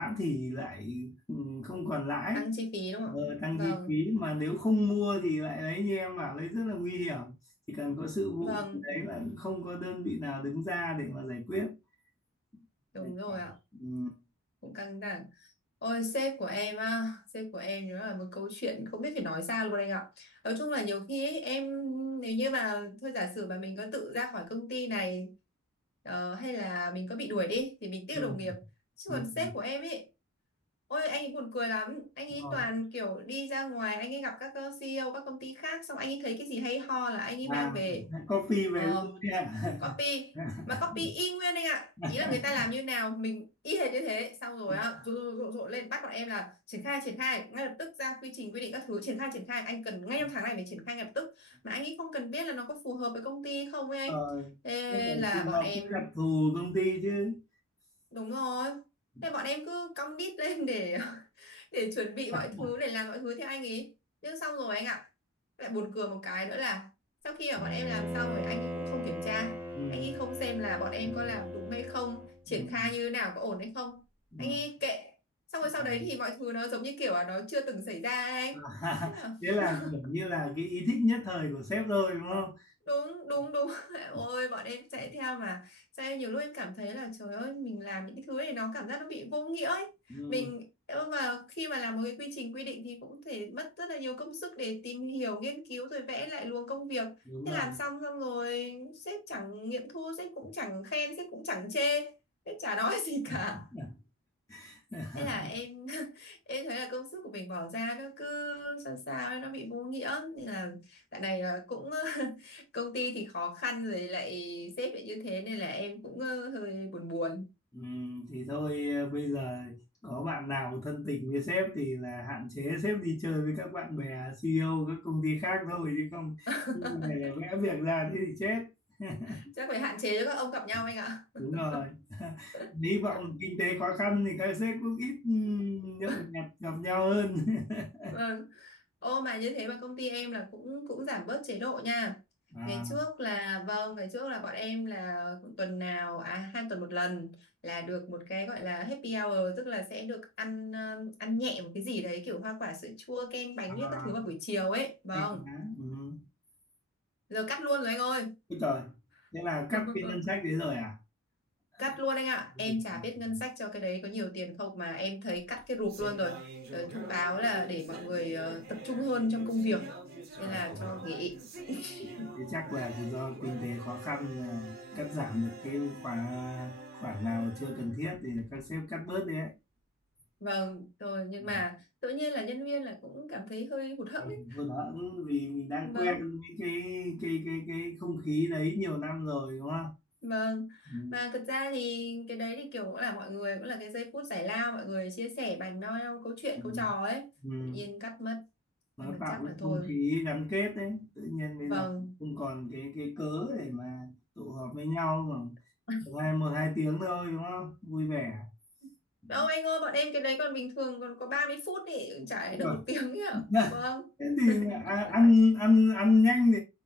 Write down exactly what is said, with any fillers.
thì lại, ừm, không còn lãi. Tăng chi phí, đúng không ạ? Ờ, tăng chi Vâng. phí, mà nếu không mua thì lại lấy như em bảo đấy rất là nguy hiểm. Chỉ cần có sự vụ gì Vâng. đấy là không có đơn vị nào đứng ra để mà giải quyết. Đúng rồi ạ. Ừm. Cũng căng thẳng. Ôi sếp của em á, sếp của em nó là một câu chuyện không biết phải nói sao luôn anh ạ. Nói chung là nhiều khi ấy, em nếu như mà thôi giả sử mà mình có tự ra khỏi công ty này, ờ, hay là mình có bị đuổi đi thì mình tiếc đồng nghiệp. Ừm. Chứ còn Ừm. sếp của em ấy, ôi anh ấy buồn cười lắm, anh ấy Ờ. toàn kiểu đi ra ngoài, anh ấy gặp các ơ, xê e ô các công ty khác, xong anh ấy thấy cái gì hay ho là anh ấy À, mang về. copy về luôn Ờ, đấy ạ? copy, mà copy y nguyên anh ạ. Ý là người ta làm như nào mình y hệt như thế, xong rồi á rộ, rộ, rộ, rộ lên bắt bọn em là triển khai, triển khai, ngay lập tức ra quy trình, quy định các thứ, triển khai, triển khai, anh cần ngay trong tháng này phải triển khai ngay lập tức. Mà anh ấy không cần biết là nó có phù hợp với công ty không ấy anh. Ờ, Thế nó phải nên là phù bọn hợp với đặc em thù công ty chứ. Đúng rồi. Thế bọn em cứ cong đít lên để để chuẩn bị mọi thứ, để làm mọi thứ theo anh ấy. Nhưng xong rồi anh ạ, lại buồn cười một cái nữa là sau khi mà bọn em làm xong rồi anh ấy cũng không kiểm tra. Anh ấy Ừm. không xem là bọn em có làm đúng hay không, triển Ừm. khai như thế nào, có ổn hay không. Anh Ừm. ấy kệ. Xong rồi sau đấy thì mọi thứ nó giống như kiểu là nó chưa từng xảy ra ấy anh. Thế là Thế là, kiểu như là, cái ý thích nhất thời của sếp thôi, đúng không? Đúng, đúng, đúng. Ôi, bọn em chạy theo mà. Sao em nhiều lúc em cảm thấy là, trời ơi, mình làm những cái thứ này nó cảm giác nó bị vô nghĩa ấy. Ừm. Mình ơ, mà khi mà làm một cái quy trình, quy định thì cũng thể mất rất là nhiều công sức để tìm hiểu, nghiên cứu rồi vẽ lại luồng công việc. Đúng Thế rồi. làm xong xong rồi sếp chẳng nghiệm thu, sếp cũng chẳng khen, sếp cũng chẳng chê, sếp chả nói gì cả. Thế là em em thấy là công sức của mình bỏ ra nó cứ sao sao ấy, nó bị vô nghĩa. Nên là dạo này là cũng công ty thì khó khăn rồi lại sếp lại như thế nên là em cũng, ơ, hơi buồn buồn. Ừm, thì thôi, ơ, bây giờ có bạn nào thân tình với sếp thì là hạn chế sếp đi chơi với các bạn bè xê e ô các công ty khác thôi, chứ không không này là vẽ việc ra thế thì chết. Chắc phải hạn chế cho các ông gặp nhau anh ạ. Đúng rồi. Hy vọng kinh tế khó khăn thì các sếp cũng ít, ừm, nhậu nhẹt gặp nhau hơn. Vâng. Ô, mà như thế mà công ty em là cũng cũng giảm bớt chế độ nha. Ngày À. trước là vâng, ngày trước là bọn em là tuần nào à, hai tuần một lần là được một cái, gọi là, happy hour, tức là sẽ được ăn, ơ, ăn nhẹ một cái gì đấy, kiểu, hoa quả, sữa chua, kem, bánh biết các À. thứ vào buổi chiều ấy. Hay Vâng. quá. Ừm. Giờ cắt luôn rồi anh ơi. Ôi trời! Thế là cắt cái ngân sách đấy rồi à? Cắt luôn anh ạ. Em chả biết ngân sách cho cái đấy có nhiều tiền không mà em thấy cắt cái rụp luôn rồi. Ờ, thông báo là để mọi người, ờ, tập trung hơn trong công việc, nên là cho nghỉ. Thế chắc là do kinh tế khó khăn là cắt giảm được cái khoản khoản nào chưa cần thiết thì các sếp cắt bớt đi ấy. Vâng, rồi nhưng Ừm. mà tự nhiên là nhân viên là cũng cảm thấy hơi hụt hẫng ấy. Ừm, hụt hẫng vì mình đang quen Vâng. với cái cái cái cái không khí đấy nhiều năm rồi, đúng không? Vâng. Ừm. Và thực ra thì cái đấy thì, kiểu, cũng là mọi người cũng là cái giây phút giải lao, mọi người chia sẻ bành bao nhau câu chuyện, câu Ừm. trò ấy, tự Ừm. nhiên cắt mất. Nhưng Nó mà tạo chắc cái là không thôi. khí gắn kết ấy, tự nhiên bây giờ Vâng. không còn cái cái cớ để mà tụ họp với nhau khoảng một hai một hai tiếng thôi, đúng không? Vui vẻ. Đâu anh ơi, bọn em cái đấy còn bình thường còn có ba mươi phút ấy, chả lẽ Ôi được một giời! tiếng ấy ạ. Vâng. Thế thì, à, ăn ăn ăn nhanh thì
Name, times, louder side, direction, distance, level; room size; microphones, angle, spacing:
voice 1, 0.0-2.5 3.0-7.3 7.7-11.7 13.0-13.3 13.8-14.2 28.1-28.4 29.1-29.3 32.3-32.6 37.4-40.0 40.4-41.1 42.0-42.4 44.7-44.8 54.1-54.5 54.9-57.4 59.2-59.3 62.3-62.7 69.8-70.1 71.0-71.3 72.5-72.9 74.3-74.6 75.8-76.0 78.5-82.6 84.1-84.2 90.1-90.5 97.3-97.7 103.7-103.9 104.5-105.5 117.7-126.5 126.7-128.7 129.0-129.4 131.4-138.2 142.5-143.0 153.7-154.1 154.5-154.6 155.1-156.2 158.5-158.9 159.3-161.0 161.7-161.9 162.7-162.8 170.4-170.9 172.0-172.1 172.4-179.5 181.4-181.6 184.2-189.9 190.9-191.2 196.6-196.8 197.4-197.9 199.0-201.9 202.2-205.6 206.1-208.5 209.2-209.4 212.5-212.8 213.3-213.8 214.2-216.6, left 2 dB, 15° left, 0.7 m, -32 dB
voice 2, 2.3-3.2 3.5-3.9 8.4-8.8 12.9-13.6 14.6-15.3 15.8-25.3 26.0-28.6 29.0-30.1 30.9-38.0 38.8-39.1 39.8-40.3 40.7-54.1 54.6-56.0 58.1-58.8 59.2-63.9 64.2-65.1 65.6-66.9 67.2-69.6 69.9-74.0 74.4-75.1 75.5-78.6 79.1-79.9 82.9-97.1 97.4-102.1 102.5-103.6 105.1-117.5 126.5-127.1 129.3-131.8 132.5-132.7 133.1-133.2 136.1-136.2 138.1-142.2 142.6-155.5 157.3-158.3 159.7-160.2 161.8-166.4 166.7-169.9 170.4-171.4 171.7-172.3 180.4-184.6 185.8-186.3 190.2-197.3 197.6-198.4 199.0-199.9 201.6-202.1 205.9-206.0 208.8-208.9 209.3-213.4 213.7-214.0 214.5-214.6 215.0-215.2, left 1 dB, 50° left, 1.4 m, -35 dB
Bowed string instrument, 67.6-72.4, equal, 10° right, 0.9 m, -38 dB
sound 1, 165.3-178.8, right 2 dB, 50° right, 1.0 m, -46 dB
5.0 x 3.7 x 2.6 m
head